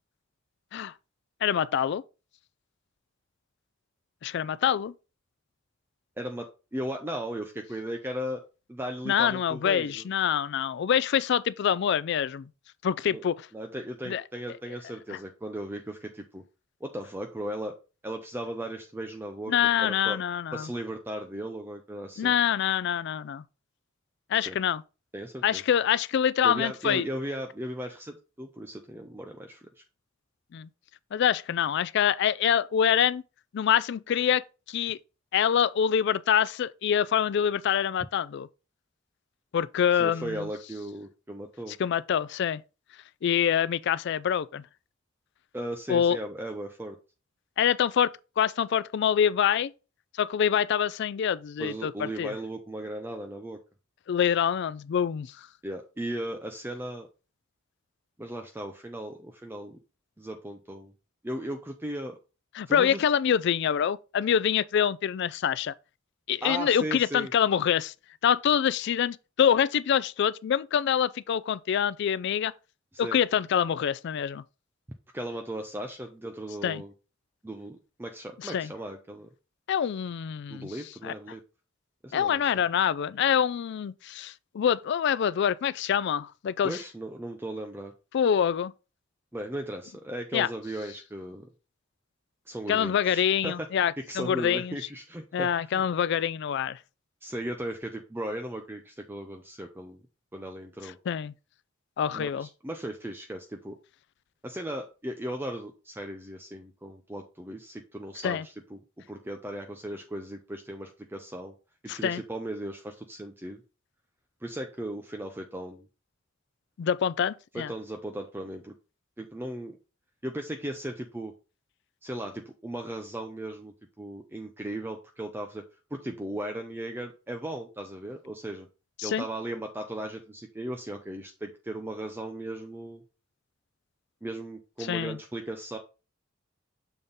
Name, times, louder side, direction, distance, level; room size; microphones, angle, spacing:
voice 1, 1.4-2.0 4.2-4.9 9.0-12.5 12.8-13.4 14.1-14.2 19.5-20.7 22.2-23.4 24.3-24.8 25.4-27.0 30.5-30.7 31.1-33.2 33.5-34.4 34.7-35.0 35.3-38.5 39.5-40.5 41.8-42.6 43.2-44.6 45.9-46.2 47.6-49.7 50.2-52.3 54.1-55.3 62.5-65.7 66.3-67.9 68.2-72.5 73.0-74.4 76.6-76.8 78.4-78.7 79.7-80.7 81.0-81.1 82.1-86.8 88.1-88.7 90.3-90.5 92.7-94.7 95.3-96.8 100.8-101.3 102.0-102.5 108.2-108.5 111.9-112.2 116.8-117.7 129.0-129.3 134.9-135.2, left 8 dB, 60° left, 0.3 m, -25 dB
voice 2, 6.2-8.4 8.7-10.0 13.1-13.2 13.5-16.4 16.8-17.8 18.0-19.5 19.8-20.2 20.5-22.4 24.3-24.5 25.1-25.6 26.4-29.6 39.9-41.8 45.5-47.0 51.6-53.6 55.6-57.1 58.2-59.8 60.2-60.9 61.2-62.2 62.7-63.0 66.4-67.3 73.0-73.2 75.1-76.9 77.4-79.3 80.5-81.4 82.0-82.6 86.6-87.9 89.3-91.5 92.5-95.8 97.2-100.0 100.3-101.0 102.1-103.8 104.4-108.8 109.1-111.5 111.8-113.6 114.4-115.9 117.7-118.7 119.2-119.8 120.2-121.3 122.0-125.6 125.9-128.7 129.0-133.0 134.2-135.8, right 1 dB, 10° right, 0.6 m, -37 dB
7.0 x 3.6 x 3.9 m
head